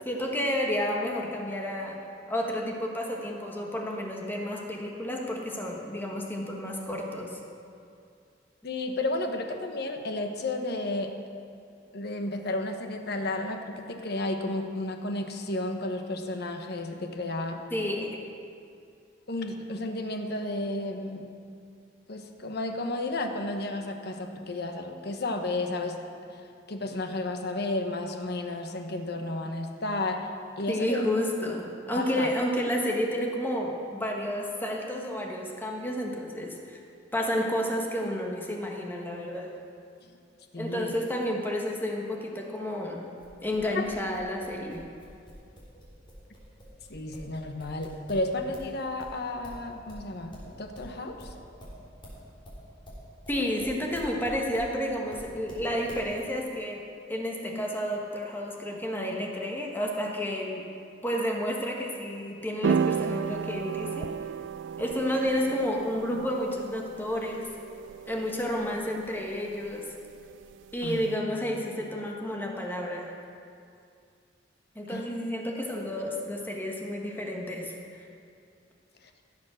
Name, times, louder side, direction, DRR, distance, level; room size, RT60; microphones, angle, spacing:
voice 1, 0.0-2.0 2.3-7.4 17.7-18.1 30.7-36.8 37.1-39.5 40.6-43.1 43.4-44.8 53.3-56.8 57.1-60.7 61.0-64.1 64.8-67.5 68.0-69.9 70.7-73.1 74.7-77.7, left 1 dB, 10° left, -1 dB, 1.4 m, -31 dB
voice 2, 8.6-11.1 11.9-17.6 19.3-21.3 22.1-26.0 26.3-30.3 30.6-31.1 31.9-32.3 40.5-40.9 43.7-43.8 46.9-51.3 70.8-71.2 74.9-75.1 79.0-79.1, left 2 dB, 60° left, 4 dB, 1.2 m, -32 dB
sound 1, 43.2-48.7 49.0-54.7 55.1-56.1, left 1 dB, 30° left, 3.8 m, -45 dB
sound 2, 62.6-71.1, right 6 dB, 80° right, 0.3 m, -34 dB
16.5 x 7.3 x 6.4 m, 2.4 s
head